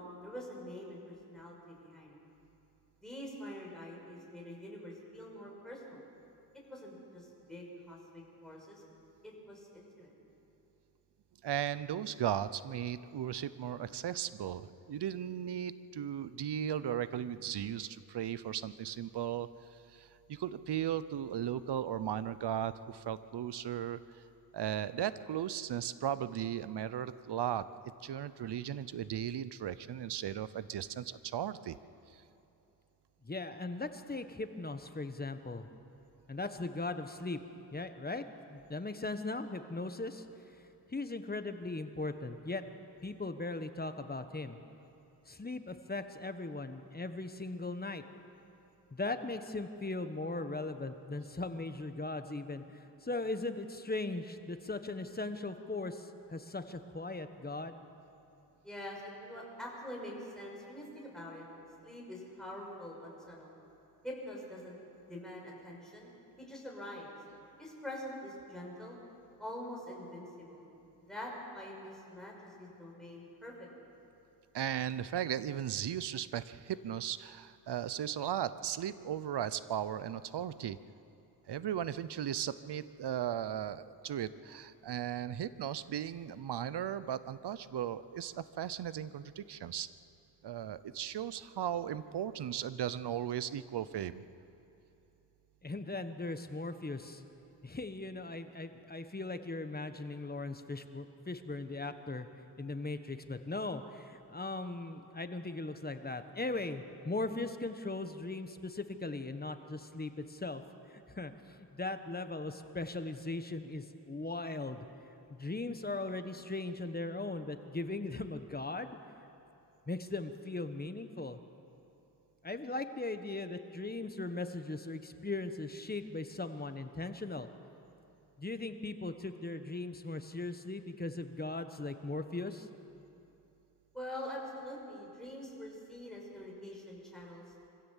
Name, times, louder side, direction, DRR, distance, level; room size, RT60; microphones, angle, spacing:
voice 1, 0.0-2.2 3.0-6.0 6.7-8.8 9.2-10.1 58.6-61.4 61.8-63.5 64.0-64.8 65.1-66.1 66.4-67.1 67.6-69.0 69.4-70.6 71.0-73.5 133.9-137.5, left 1 dB, ahead, -3 dB, 6.1 m, -45 dB
voice 2, 11.4-24.0 24.5-27.6 28.0-31.8 32.1-32.2 74.5-80.8 81.5-89.9 90.4-94.2, right 10 dB, 75° right, 15 dB, 0.8 m, -36 dB
voice 3, 33.2-35.7 36.3-37.4 37.7-38.2 38.5-40.3 40.9-42.6 43.0-44.6 45.3-48.0 48.9-57.8 95.6-97.2 97.6-102.3 102.6-110.6 110.9-114.9 115.3-119.0 119.9-121.4 122.4-127.5 128.4-132.7, left 2 dB, 25° left, 9 dB, 1.3 m, -39 dB
24.5 x 16.0 x 7.3 m, 2.8 s
cardioid pair, 70°, 40 cm